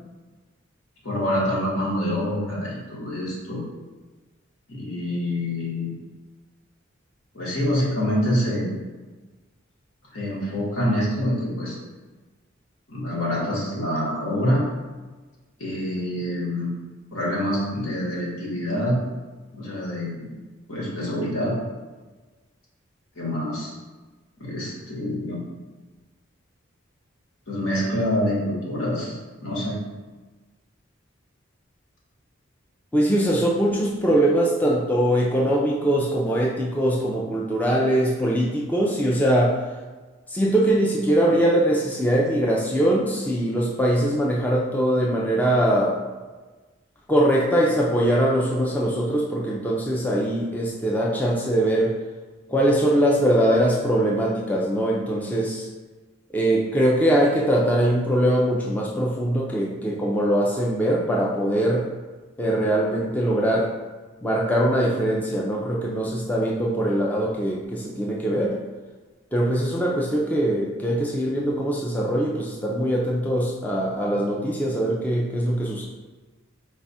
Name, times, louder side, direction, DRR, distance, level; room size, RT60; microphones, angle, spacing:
voice 1, 1.0-3.6 4.7-5.9 7.3-8.7 10.1-11.8 12.9-14.6 15.6-16.7 17.1-19.0 19.5-20.3 20.7-21.5 23.2-23.7 24.4-25.4 27.5-29.2 29.4-29.8, left 1 dB, 80° left, -5 dB, 1.4 m, -26 dB
voice 2, 32.9-39.6 40.3-46.0 47.1-51.9 52.5-55.7 56.3-61.9 62.4-63.7 64.2-68.6 69.3-75.8, right 1 dB, 10° left, -4 dB, 0.3 m, -22 dB
4.1 x 2.3 x 4.0 m, 1.3 s
head